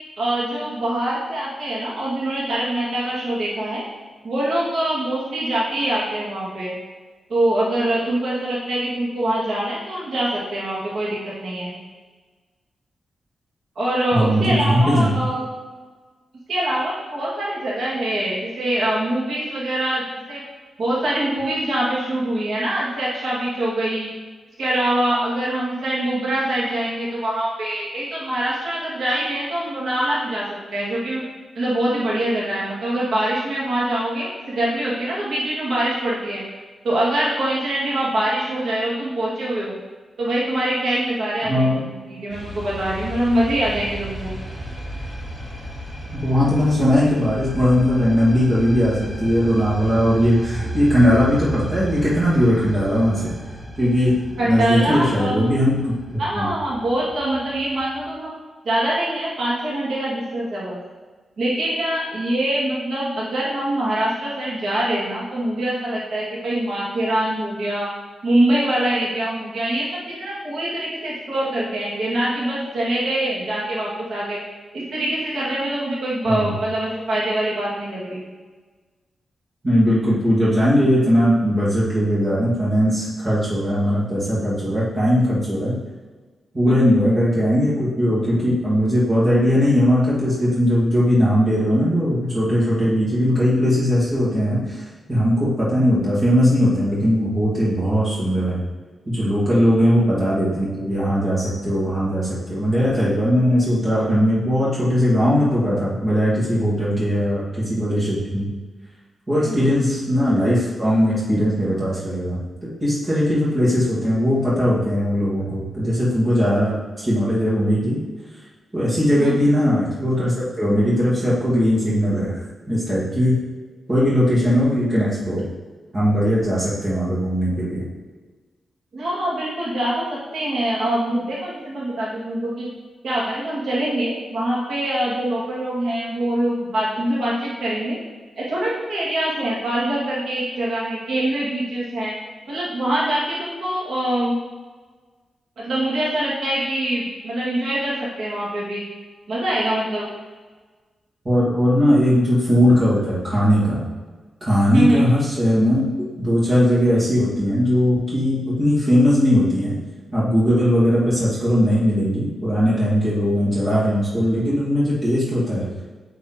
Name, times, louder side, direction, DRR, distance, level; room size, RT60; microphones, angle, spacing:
voice 1, 0.2-3.8 4.2-6.7 7.3-11.8 13.8-15.5 16.5-20.0 20.3-20.4 20.8-24.1 24.6-30.4 30.7-31.2 31.6-36.4 36.8-39.8 40.2-41.8 42.0-44.3 54.4-55.5 56.2-58.3 58.6-60.8 61.4-67.9 68.2-74.4 74.7-78.2 86.6-86.8 99.5-99.6 107.0-107.1 109.4-109.6 119.1-119.3 128.9-132.7 133.0-138.0 138.4-142.1 142.5-144.4 145.6-148.9 149.3-150.0 154.7-155.0, right 1 dB, 65° right, -6 dB, 2.1 m, -24 dB
voice 2, 14.1-15.2 41.4-41.8 46.1-53.3 53.8-54.1 54.4-55.8 56.1-56.5 76.3-76.5 79.6-85.7 86.5-98.6 99.1-108.5 109.3-112.4 112.8-116.7 117.0-118.0 118.7-122.4 122.7-123.3 123.9-125.4 125.9-127.8 151.2-153.8 154.4-155.8 156.2-159.7 160.1-165.6, equal, 25° right, -9 dB, 2.0 m, -19 dB
sound 1, 42.3-58.0, right 1 dB, 5° left, 1.2 m, -34 dB
8.8 x 3.5 x 3.9 m, 1.4 s
wide cardioid pair, 165°, 0 cm